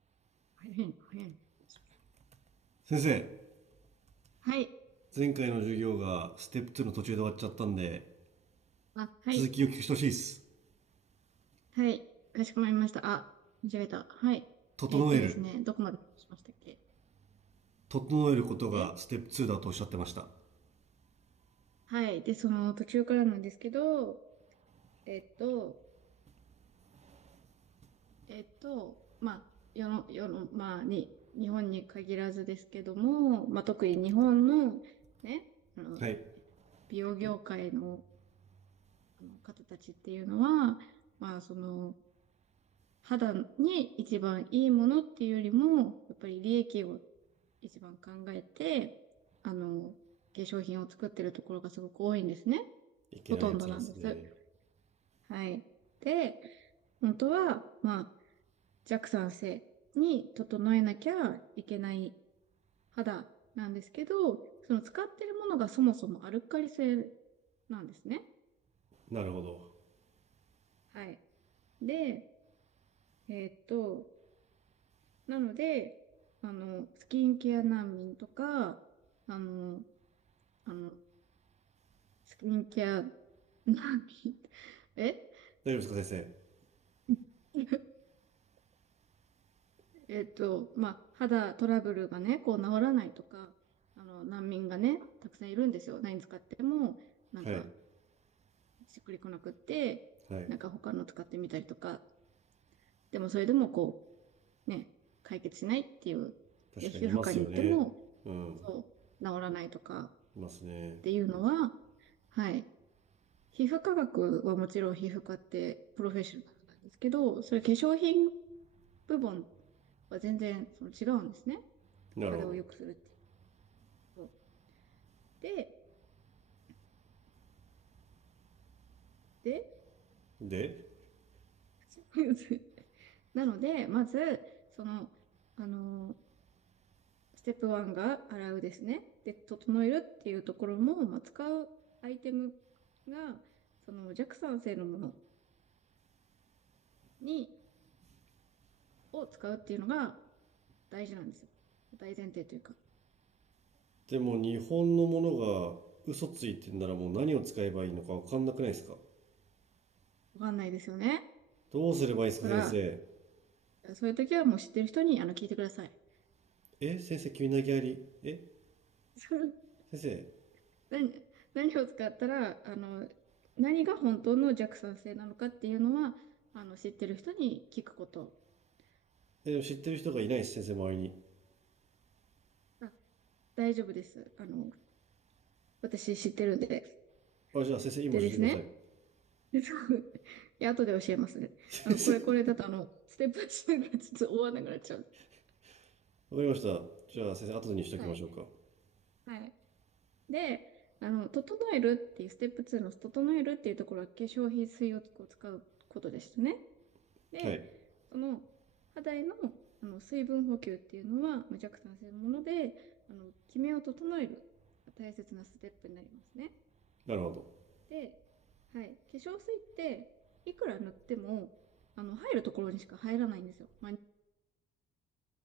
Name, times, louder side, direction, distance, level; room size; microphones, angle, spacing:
voice 1, 0.6-1.4 1.7-1.8 4.4-4.7 9.0-9.4 11.7-12.0 12.3-13.2 13.6-14.4 14.9-16.0 16.7-16.8 18.7-18.9 21.9-24.2 25.1-25.7 28.3-28.9 29.2-29.4 29.8-31.1 31.3-34.8 35.2-35.4 35.8-36.0 36.9-38.0 39.2-39.5 39.8-40.8 41.2-41.9 43.0-45.9 46.2-47.0 47.8-48.9 49.4-49.9 50.3-52.6 53.3-54.1 55.3-55.6 56.0-56.7 57.0-58.1 58.9-59.6 59.9-61.4 61.7-62.1 63.0-63.3 63.6-64.4 64.7-67.1 67.7-68.2 70.9-71.2 71.8-72.2 73.3-74.0 75.3-75.9 76.4-78.8 79.3-79.8 80.7-81.0 82.4-83.1 83.7-85.5 87.1-87.2 87.5-87.8 90.1-93.5 94.0-95.0 95.4-96.9 97.3-97.6 99.1-100.0 100.5-102.0 103.1-103.9 104.7-104.8 105.2-106.3 106.8-107.9 108.6-108.8 109.2-110.1 111.0-111.7 112.3-112.6 113.5-116.4 117.0-118.3 119.1-119.4 120.1-121.6 122.3-122.9 124.2-124.3 125.4-125.7 129.4-129.6 132.1-132.6 133.0-134.4 134.8-135.1 135.6-136.1 137.4-141.7 142.0-142.5 143.1-143.4 143.9-145.1 147.2-147.5 149.1-150.1 150.9-151.3 152.0-152.7 160.3-161.2 162.4-162.8 163.8-165.9 169.2-169.5 170.9-173.1 173.6-176.1 176.5-178.3 182.8-182.9 183.6-184.7 185.8-186.8 188.1-188.6 189.5-192.9 193.2-195.0 198.0-198.1 199.3-199.5 200.3-200.6 201.0-205.0 205.4-205.6 206.0-206.6 207.3-207.6 208.1-208.4 209.0-209.5 209.8-212.7 213.1-214.4 215.0-215.5 215.8-216.5 217.9-218.1 218.7-220.0 220.6-221.5 222.0-223.5 223.8-224.0, right 14 dB, 75° right, 0.4 m, -33 dB
voice 2, 2.9-3.3 5.1-8.1 9.3-10.4 14.8-15.4 17.9-20.3 26.9-27.4 36.0-36.2 53.1-54.3 69.1-69.7 85.6-86.3 97.4-97.7 100.3-100.5 106.8-107.8 108.3-108.7 110.4-111.0 122.2-122.6 130.4-130.8 154.1-159.0 161.7-163.0 166.8-168.4 169.9-170.3 179.4-181.2 187.5-188.6 191.7-192.4 195.1-195.2 195.6-195.8 196.3-198.5 207.4-207.7 217.1-217.5, right 6 dB, 35° right, 0.7 m, -34 dB
10.0 x 7.7 x 8.6 m
cardioid pair, 90°, 20 cm